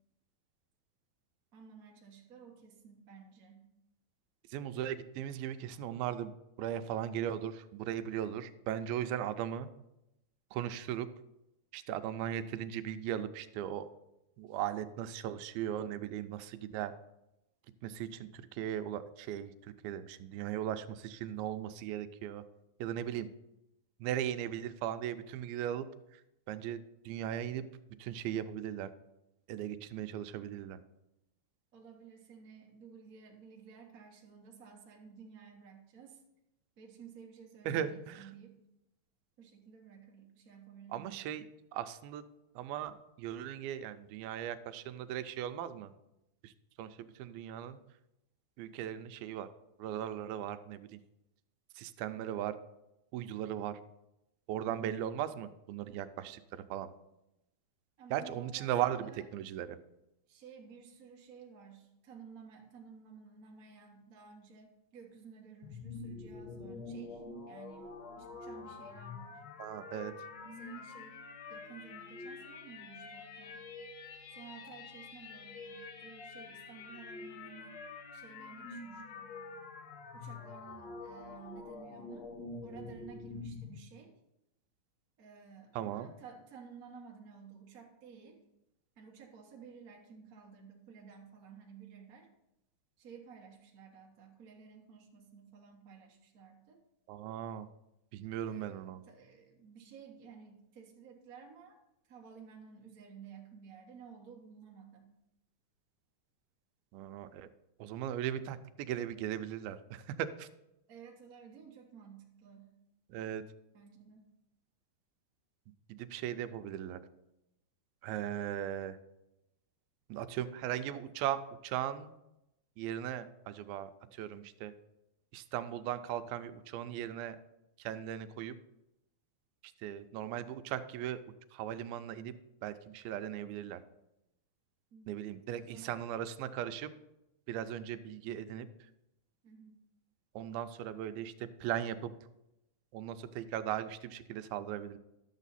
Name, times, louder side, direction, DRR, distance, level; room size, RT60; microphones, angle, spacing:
voice 1, 1.5-3.7 14.5-14.6 31.7-36.2 36.8-38.6 39.4-41.3 54.6-55.0 58.0-59.3 60.3-69.4 70.4-71.2 71.5-73.6 74.3-77.8 78.1-79.3 80.1-82.3 82.6-84.1 85.2-88.4 89.0-92.3 93.0-96.8 98.4-101.8 102.0-105.1 110.9-112.7 113.7-114.3 134.9-135.1 135.5-135.9 139.4-139.7, right 6 dB, 60° right, -1 dB, 0.9 m, -54 dB
voice 2, 4.5-6.3 6.6-9.7 10.5-11.1 11.7-13.9 14.4-16.9 17.8-19.5 19.8-22.4 22.8-23.3 24.0-25.9 26.5-26.8 27.1-27.6 28.0-28.9 29.5-30.8 37.7-38.2 40.9-41.4 41.7-42.2 42.6-45.9 46.4-46.5 46.8-47.8 48.6-49.5 49.8-51.0 51.8-52.5 53.1-53.7 54.5-56.9 58.1-59.8 69.6-70.1 85.8-86.1 97.1-97.7 98.1-99.0 106.9-107.5 107.8-110.5 113.1-113.4 115.9-117.0 118.0-119.0 120.1-122.1 122.8-123.9 124.2-124.7 125.3-127.4 127.9-128.6 129.8-131.2 131.5-132.3 132.6-133.8 135.1-136.9 137.5-138.7 140.4-142.1 142.9-145.0, right 10 dB, 85° right, 11 dB, 2.4 m, -38 dB
sound 1, 65.6-83.8, left 3 dB, 70° left, 1.6 m, -47 dB
11.5 x 7.3 x 4.1 m, 0.88 s
omnidirectional pair, 4.2 m